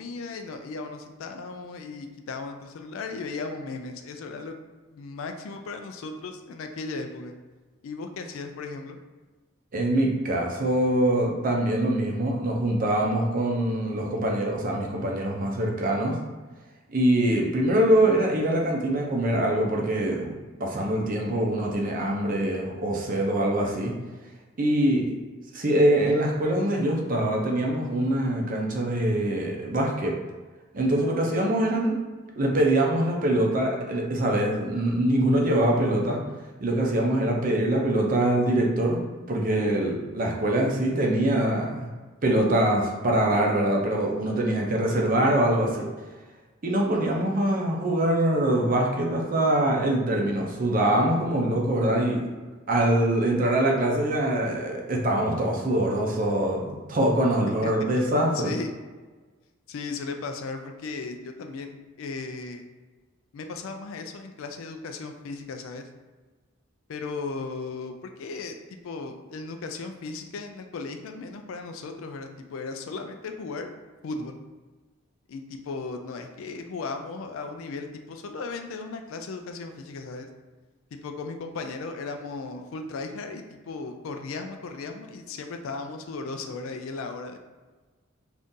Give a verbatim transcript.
comida y no, íbamos, nos sentábamos y quitábamos nuestro celular y veíamos memes. Eso era lo máximo para nosotros en aquella época. ¿Y vos qué hacías, por ejemplo? En mi caso, también lo mismo, nos juntábamos con los compañeros, o sea, mis compañeros más cercanos, y primero luego era ir a la cantina a comer algo, porque pasando el tiempo uno tiene hambre o sed o algo así. Y sí, eh, en la escuela donde yo estaba teníamos una cancha de básquet, entonces lo que hacíamos era, le pedíamos la pelota, eh, esa vez n- ninguno llevaba pelota, y lo que hacíamos era pedir la pelota al director, porque la escuela en sí tenía pelotas para dar, ¿verdad? Pero uno tenía que reservar o algo así. Y nos poníamos a jugar básquet hasta el término. Sudábamos como locos, ¿verdad? Y al entrar a la clase ya estábamos todos sudorosos, todo con olor desastre. Sí, sí, suele pasar porque yo también eh, me pasaba más eso en clase de educación física, ¿sabes? Pero, porque, tipo, en educación física en el colegio, al menos para nosotros, ¿verdad? Tipo, era solamente jugar fútbol. Y, tipo, no es que jugábamos a un nivel, tipo, solamente era una clase de educación física, ¿sabes? Tipo, con mis compañeros éramos full tryhard y, tipo, corríamos, corríamos y siempre estábamos sudorosos, ¿verdad? Ahí en la hora.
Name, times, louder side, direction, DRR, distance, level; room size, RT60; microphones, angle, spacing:
voice 1, 0.0-4.5 4.9-7.3 7.8-9.0 57.5-58.7 59.7-62.7 63.3-65.8 66.9-73.7 74.0-74.4 75.3-80.3 80.9-87.4, left 3 dB, 75° left, 6 dB, 0.4 m, -36 dB
voice 2, 9.7-16.2 16.9-23.9 24.6-25.1 25.5-30.1 30.7-32.0 32.4-36.2 36.6-39.0 39.3-41.9 42.2-45.9 46.6-52.3 52.7-58.5, right 1 dB, 40° right, 0 dB, 0.5 m, -24 dB
2.7 x 2.5 x 3.6 m, 1.3 s
head